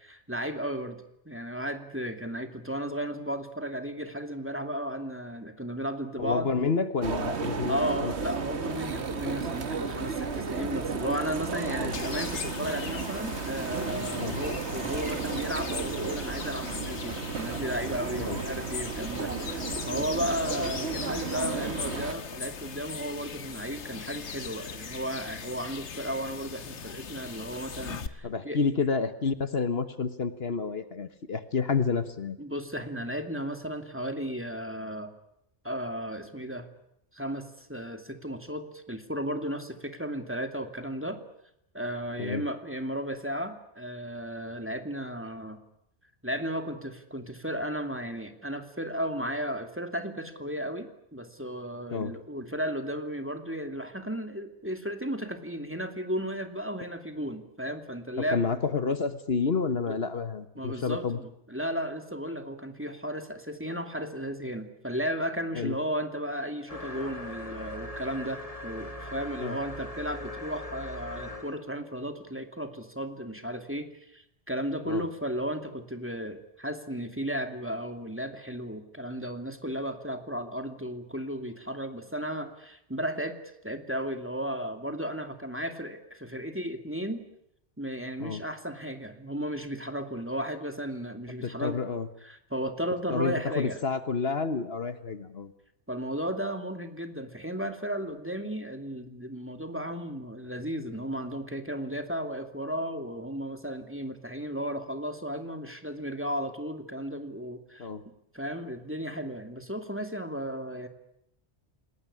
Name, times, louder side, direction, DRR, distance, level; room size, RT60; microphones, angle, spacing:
voice 1, 0.0-6.6 7.7-28.6 32.4-35.1 35.6-36.6 37.1-41.2 41.7-45.6 46.2-58.4 59.9-60.0 60.6-83.4 83.6-87.2 87.8-91.8 92.2-93.8 95.9-107.9 108.3-110.9, equal, 10° right, 6 dB, 2.5 m, -34 dB
voice 2, 6.2-7.8 8.0-8.1 11.8-11.9 14.2-14.4 18.2-18.4 28.2-32.4 42.2-42.4 51.9-52.1 58.3-61.2 65.5-65.7 69.4-69.6 74.8-75.1 88.2-88.4 91.4-92.1 93.1-95.5 107.8-108.0, left 5 dB, 60° left, 11 dB, 1.6 m, -29 dB
sound 1, 7.0-22.1, right 5 dB, 75° right, 1.8 m, -34 dB
sound 2, 11.9-28.1, left 6 dB, 90° left, 1.6 m, -39 dB
sound 3, 66.7-71.6, left 1 dB, 30° left, 2.2 m, -40 dB
28.5 x 20.0 x 9.9 m, 0.78 s
omnidirectional pair, 1.1 m